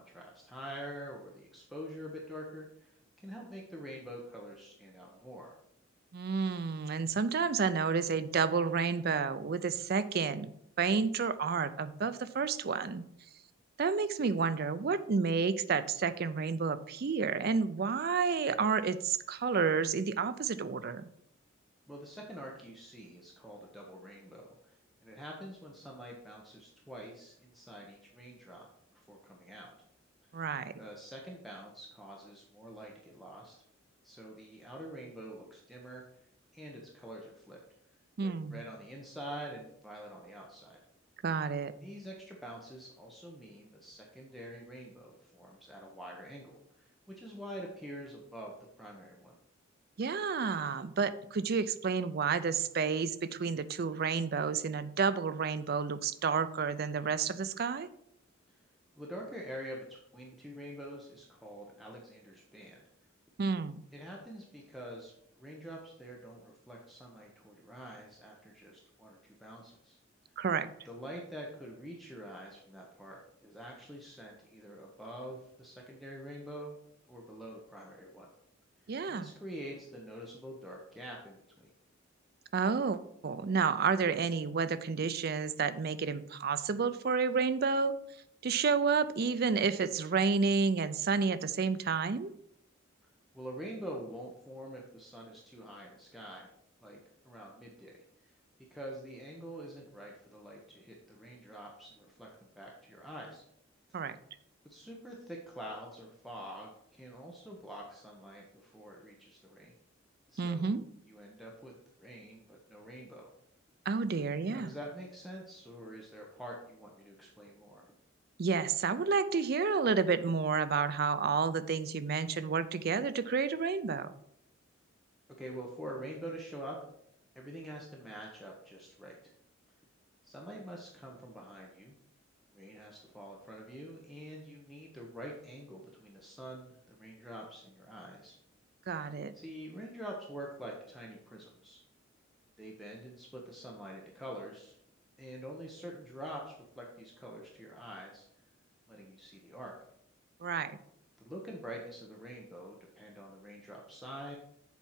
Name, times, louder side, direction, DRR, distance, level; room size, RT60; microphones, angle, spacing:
voice 1, 0.0-2.9 3.2-5.5 21.9-24.8 25.0-29.7 30.3-30.5 30.8-33.5 34.0-36.0 36.5-37.6 38.2-40.8 41.8-49.3 59.0-62.8 63.9-70.0 70.8-76.8 77.1-78.3 79.1-81.7 93.3-96.5 96.8-97.0 97.2-98.0 98.7-103.4 103.9-104.0 104.6-109.7 110.3-110.7 111.1-113.3 114.5-117.9 125.4-126.8 127.3-129.2 130.2-132.0 132.5-138.4 139.3-141.8 142.6-144.8 145.2-148.3 148.9-149.7 151.2-154.4, equal, ahead, -3 dB, 0.9 m, -46 dB
voice 2, 6.1-10.5 10.8-13.0 13.8-21.1 30.3-30.7 38.2-38.6 41.2-41.7 50.0-57.9 63.4-63.8 70.4-70.7 78.9-79.3 82.5-87.9 88.4-92.3 103.9-104.2 110.4-110.8 113.9-114.7 118.4-124.1 138.9-139.3 150.4-150.8, right 5 dB, 50° right, 13 dB, 0.4 m, -30 dB
7.2 x 4.5 x 5.8 m, 0.73 s
head